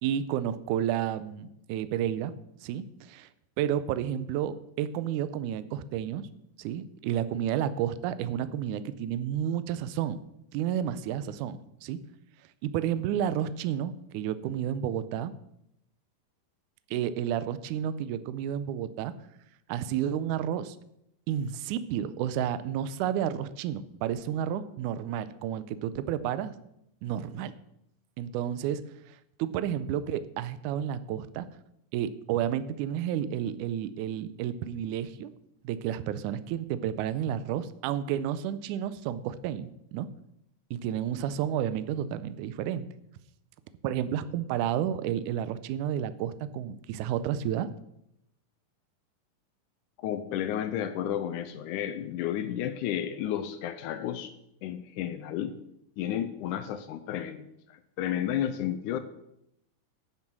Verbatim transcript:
y conozco la eh, Pereira, ¿sí? Pero, por ejemplo, he comido comida de costeños, ¿sí? Y la comida de la costa es una comida que tiene mucha sazón, tiene demasiada sazón, ¿sí? Y, por ejemplo, el arroz chino que yo he comido en Bogotá, eh, el arroz chino que yo he comido en Bogotá ha sido un arroz insípido, o sea, no sabe a arroz chino, parece un arroz normal, como el que tú te preparas, normal. Entonces, tú, por ejemplo, que has estado en la costa, eh, obviamente tienes el, el, el, el, el privilegio de que las personas que te preparan el arroz, aunque no son chinos, son costeños, ¿no? Y tienen un sazón obviamente totalmente diferente. Por ejemplo, ¿has comparado el, el arroz chino de la costa con quizás otra ciudad? Completamente de acuerdo con eso, ¿eh? Yo diría que los cachacos en general tienen una sazón tremenda, o sea, tremenda en el sentido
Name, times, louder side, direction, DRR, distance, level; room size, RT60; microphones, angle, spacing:
voice 1, 0.0-2.3 2.6-3.3 3.6-6.3 6.6-10.2 10.5-12.0 12.6-15.3 16.9-19.1 19.7-20.8 21.3-26.5 27.0-27.5 28.2-31.5 31.9-35.3 35.6-40.1 40.7-42.9 43.8-47.7, right 10 dB, 80° right, 14 dB, 2.0 m, -31 dB
voice 2, 50.0-54.3 54.6-55.6 56.0-59.0, left 10 dB, 80° left, 11 dB, 2.0 m, -32 dB
9.9 x 7.2 x 6.1 m, 0.80 s
omnidirectional pair, 3.9 m